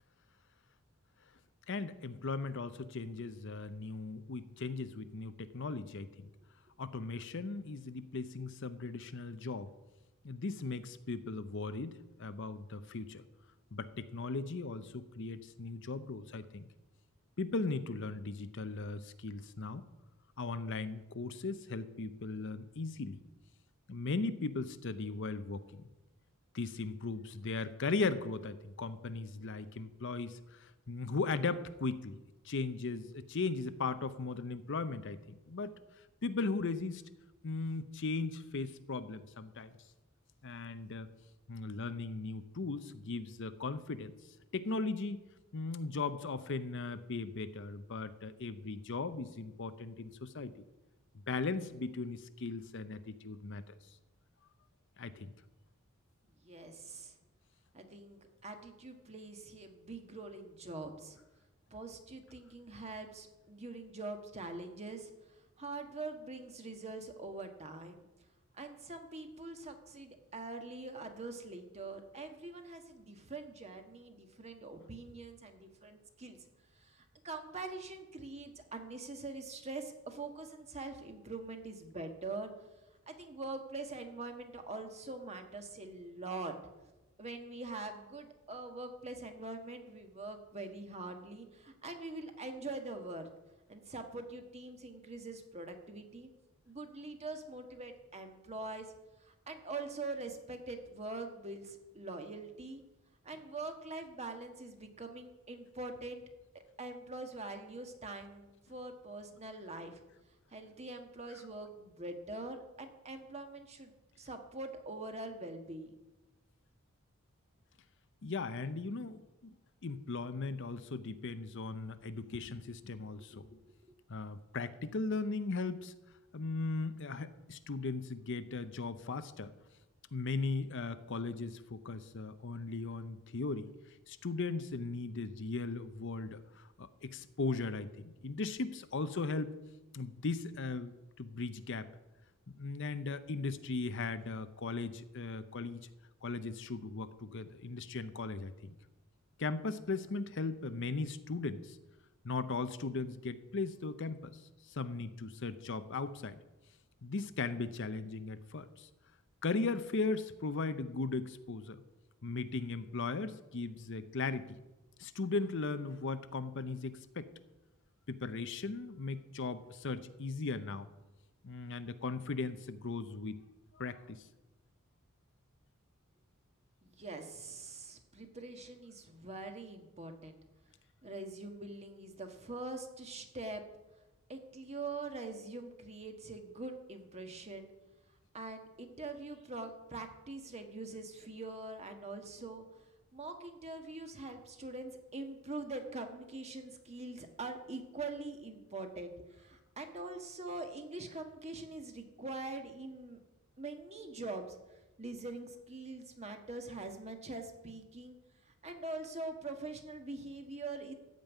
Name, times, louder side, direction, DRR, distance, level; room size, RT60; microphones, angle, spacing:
voice 1, 1.7-6.3 6.8-9.7 10.2-13.2 13.7-16.7 17.4-19.9 20.4-23.2 23.9-25.8 26.5-32.2 32.4-35.7 36.2-37.0 37.4-39.7 40.4-41.1 41.5-44.1 44.5-45.2 45.5-50.5 51.3-53.6 55.0-55.3 118.2-119.5 119.8-123.6 124.1-125.9 126.3-129.5 130.1-133.7 134.1-139.5 139.9-141.9 142.5-145.9 146.2-148.8 149.4-151.8 152.2-154.4 154.7-156.4 157.0-158.9 159.4-161.8 162.2-164.6 165.0-167.3 168.1-170.9 171.4-173.4 173.7-174.3, left 3 dB, 60° left, 12 dB, 0.7 m, -38 dB
voice 2, 56.4-57.1 57.7-61.2 61.7-65.1 65.6-68.0 68.5-76.4 76.8-82.5 83.1-86.5 87.2-93.3 93.7-96.3 96.7-98.9 99.2-102.8 103.2-106.2 106.8-110.0 110.5-115.9 123.4-123.5 123.8-124.0 176.8-180.4 181.0-183.6 184.3-187.7 188.3-192.6 193.1-203.2 203.6-204.6 205.0-208.2 208.6-210.9, right 2 dB, 30° right, 6 dB, 1.5 m, -44 dB
14.5 x 5.4 x 9.2 m, 1.1 s
head